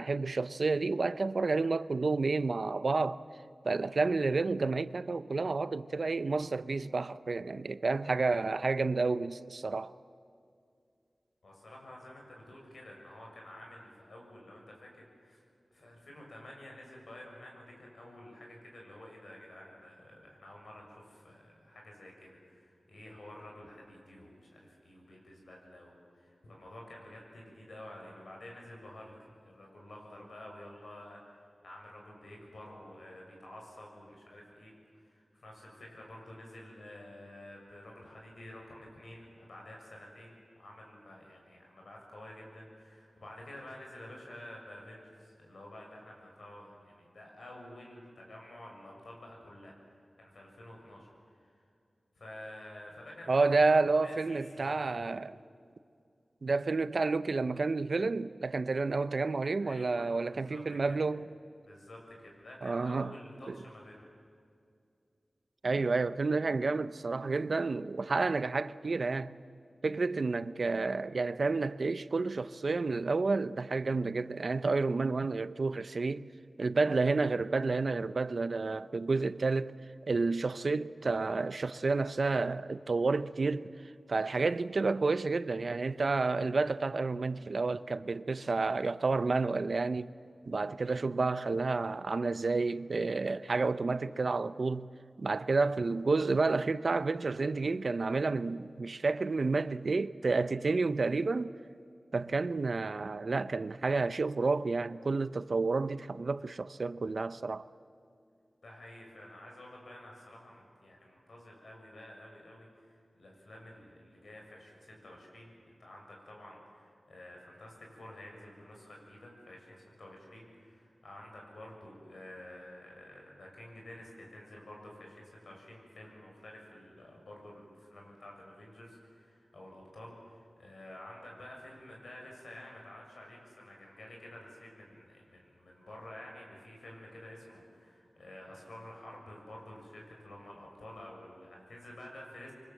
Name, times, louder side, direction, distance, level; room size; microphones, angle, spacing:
voice 1, 0.0-3.2 3.6-9.9 53.3-55.3 56.4-61.3 62.6-63.1 63.5-63.6 65.6-69.3 69.8-76.3 76.6-79.7 80.1-83.7 84.1-90.1 90.5-94.9 95.2-101.5 102.1-107.7, right 3 dB, 65° right, 0.7 m, -30 dB
voice 2, 11.4-15.4 15.7-49.7 50.2-51.6 52.2-53.8 54.0-55.1 59.6-61.0 61.6-64.1 108.6-142.5, left 1 dB, 80° left, 7.1 m, -50 dB
26.5 x 24.0 x 7.8 m
wide cardioid pair, 90°, 0 cm